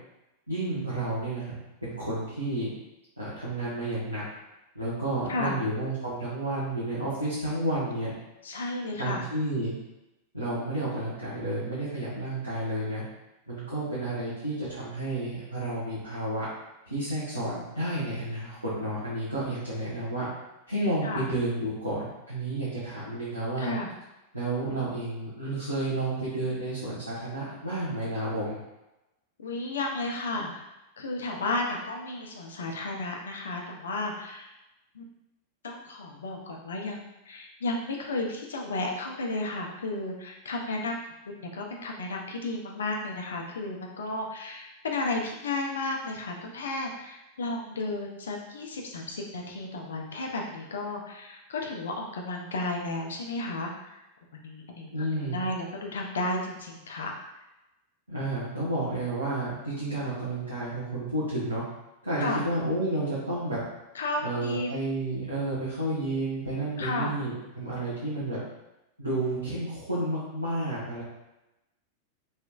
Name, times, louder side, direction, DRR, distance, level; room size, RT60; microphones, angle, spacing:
voice 1, 0.5-1.5 1.8-2.7 3.2-4.2 4.7-8.1 9.0-9.7 10.3-13.0 13.5-16.5 16.9-20.3 20.7-23.7 24.3-28.6 54.9-55.4 58.1-61.6 62.0-63.6 64.2-68.4 69.0-71.0, right 1 dB, 85° right, -11 dB, 0.9 m, -31 dB
voice 2, 5.3-5.6 8.4-9.2 21.0-21.3 23.6-23.9 29.4-30.5 31.0-34.5 34.9-35.1 35.6-41.0 41.3-54.0 54.3-57.1 62.2-62.4 63.9-64.8 66.8-67.2, left 2 dB, 65° left, 1 dB, 0.5 m, -33 dB
3.1 x 3.0 x 2.4 m, 0.96 s
figure-of-eight pair, 90°, 0 cm